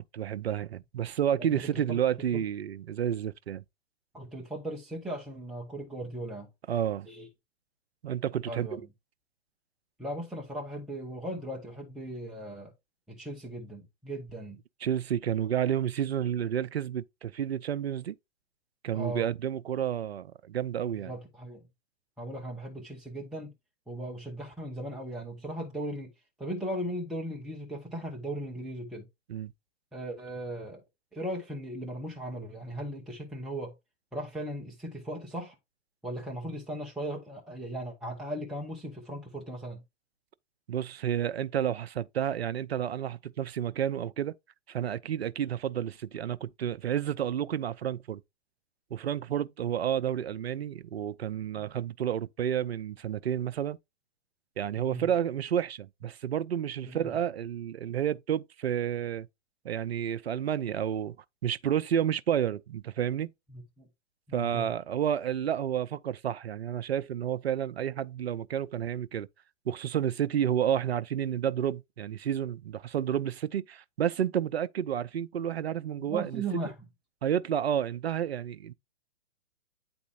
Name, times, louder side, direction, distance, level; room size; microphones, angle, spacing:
voice 1, 0.0-3.6 6.7-7.1 8.0-8.9 14.8-18.1 18.8-21.1 29.3-29.5 40.7-44.3 44.7-48.2 48.9-53.8 54.6-59.3 59.6-61.2 61.4-63.3 64.3-69.3 69.7-76.4 77.2-78.7, right 9 dB, 60° right, 0.5 m, -30 dB
voice 2, 4.1-6.5 7.1-7.3 8.5-8.8 10.0-12.7 13.1-14.6 18.9-19.3 20.9-21.6 22.2-23.5 23.9-26.1 26.4-29.0 29.9-30.8 31.1-33.7 34.1-35.5 36.0-39.8 54.8-55.0 56.9-57.1 63.5-63.9 64.3-64.7 76.0-76.7, right 1 dB, ahead, 0.5 m, -37 dB
9.3 x 4.3 x 2.8 m
figure-of-eight pair, 120°, 35 cm